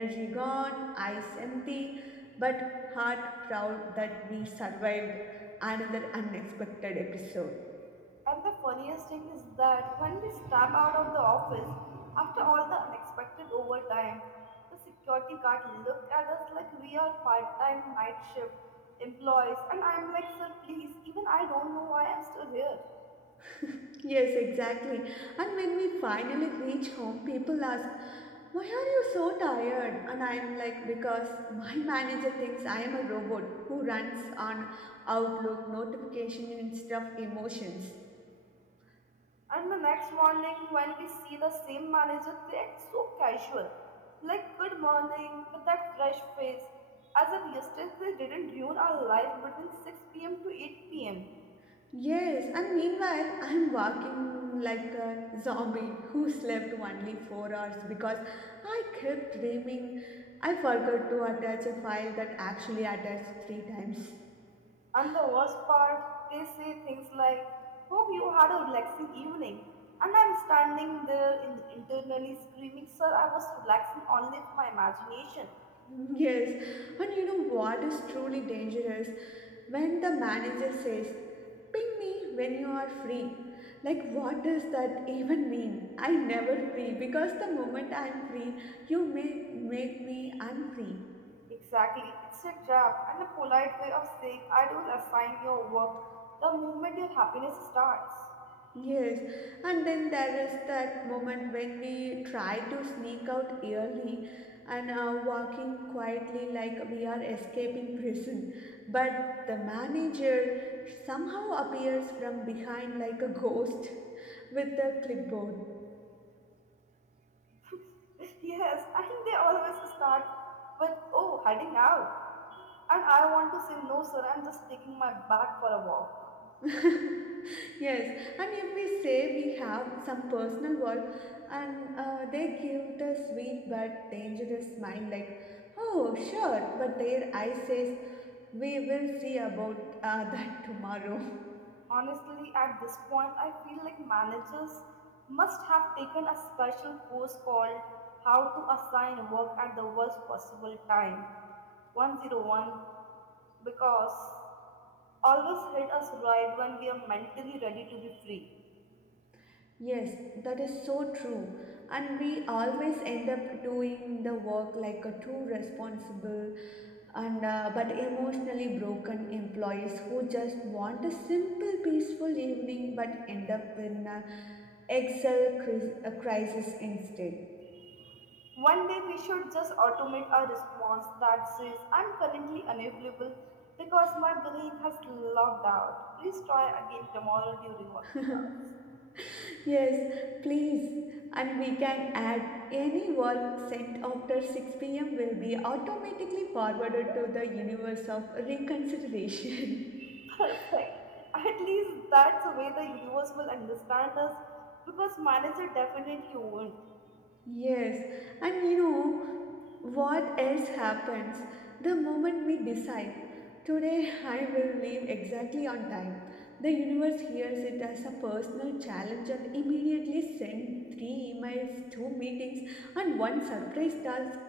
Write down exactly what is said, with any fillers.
energy gone, eyes empty, but heart proud that we survived another unexpected episode. And the funniest thing is that when we step out of the office after all the unexpected overtime, the security guard looked at us like we are part-time night shift employees, and I'm like, sir, please, even I don't know why I'm still here. Yes, exactly. And when we finally reach home, people ask, why are you so tired? And I'm like, because my manager thinks I am a robot who runs on Outlook notification instead of emotions. And the next morning, when we see the same manager, they act so casual, like good morning with that fresh face, as if yesterday didn't ruin our life between six p m to eight p m. Yes, and meanwhile, I'm walking like a zombie who slept only four hours because I kept dreaming I forgot to attach a file that actually attached three times. And the worst part, they say things like, hope you had a relaxing evening. And I'm standing there in, internally screaming, sir, I was relaxing only with my imagination. Yes, and you know what is truly dangerous? When the manager says, ping me when you are free. Like, what does that even mean? I never free because the moment I'm free, you may make me unfree. Exactly, it's a trap and a polite way of saying I will assign your work the moment your happiness starts. Yes, and then there is that moment when we try to sneak out early and are walking quietly like we are escaping prison. But the manager somehow appears from behind like a ghost with a clipboard. Yes, and they always start with, oh, heading out. And I want to say, no, sir, I'm just taking my bag for a walk. Yes, and if we say we have some personal work and uh, they give the sweet but dangerous smile like, oh, sure, but their eye says, we will see about uh, that tomorrow. Honestly, at this point, I feel like managers must have taken a special course called How to Assign Work at the Worst Possible Time one oh one because always hit us right when we are mentally ready to be free. Yes, that is so true. And we always end up doing the work like a too responsible and uh, but emotionally broken employees who just want a simple, peaceful evening but end up in a Excel cris- a crisis instead. One day we should just automate a response that says, I'm currently unavailable because my brain has logged out. Please try again tomorrow during working hours. Yes, please. And we can add any work sent after six p m will be automatically forwarded to the universe of reconsideration. Perfect. At least that's the way the universe will understand us because manager definitely won't. Yes, and you know what else happens? The moment we decide, today I will leave exactly on time, the universe hears it as a personal challenge and immediately sends three emails, two meetings, and one surprise task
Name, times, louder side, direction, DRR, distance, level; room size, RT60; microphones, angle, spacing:
voice 1, 0.0-2.6 2.9-5.2 5.6-7.6 23.4-37.9 51.9-64.1 75.9-81.1 81.7-83.3 83.6-91.0 98.7-115.6 126.6-127.2 127.4-135.3 135.8-138.2 138.5-141.3 159.8-166.8 167.1-174.6 174.9-177.3 188.0-188.5 189.1-190.9 191.3-199.8 200.5-200.6 207.5-209.3 209.8-213.1 213.6-224.3, equal, 5° right, 2 dB, 0.9 m, -33 dB
voice 2, 8.3-14.2 15.1-18.6 19.0-22.8 39.5-43.7 44.2-46.6 47.1-51.3 64.9-66.0 66.3-67.5 67.9-69.6 70.0-75.5 91.5-92.1 92.4-96.0 96.4-98.1 117.7-117.9 118.2-120.3 120.8-122.1 122.9-126.1 141.9-144.7 145.3-147.9 148.2-151.3 151.9-152.8 153.6-154.2 155.2-158.5 177.9-178.1 178.6-183.4 183.8-188.1 188.3-188.5 197.1-197.2 200.2-201.0 201.3-204.4 204.9-206.8, right 5 dB, 40° right, 12 dB, 0.4 m, -30 dB
10.0 x 7.8 x 9.7 m, 2.5 s
head